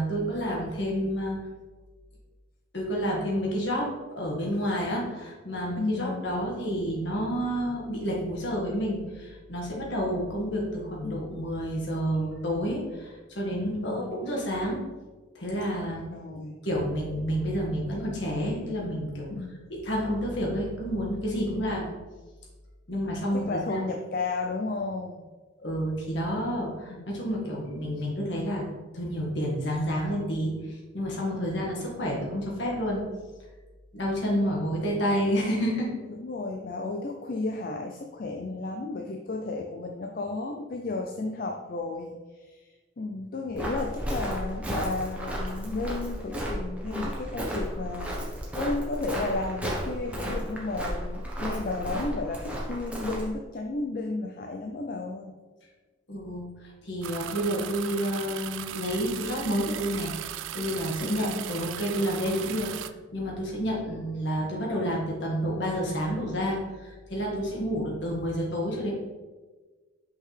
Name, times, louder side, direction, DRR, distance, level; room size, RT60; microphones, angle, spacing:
voice 1, 0.0-1.4 2.7-14.8 15.4-16.1 16.6-19.3 19.7-22.0 22.9-23.8 25.6-28.6 28.9-33.0 33.9-35.9 56.1-62.7 63.1-68.9, equal, 65° left, -3 dB, 1.7 m, -29 dB
voice 2, 5.8-6.4 11.0-11.2 13.7-14.2 16.1-16.6 19.3-19.6 21.5-21.7 23.3-25.2 26.9-27.1 28.0-28.1 31.4-31.6 36.1-55.3 61.0-61.5 67.7-67.9, left 3 dB, 45° left, 2 dB, 0.4 m, -33 dB
Walk footsteps, 43.6-53.3, equal, 5° right, 1.0 m, -33 dB
sound 1, 57.0-62.9, right 11 dB, 80° right, 0.3 m, -37 dB
5.8 x 5.6 x 3.3 m, 1.3 s
head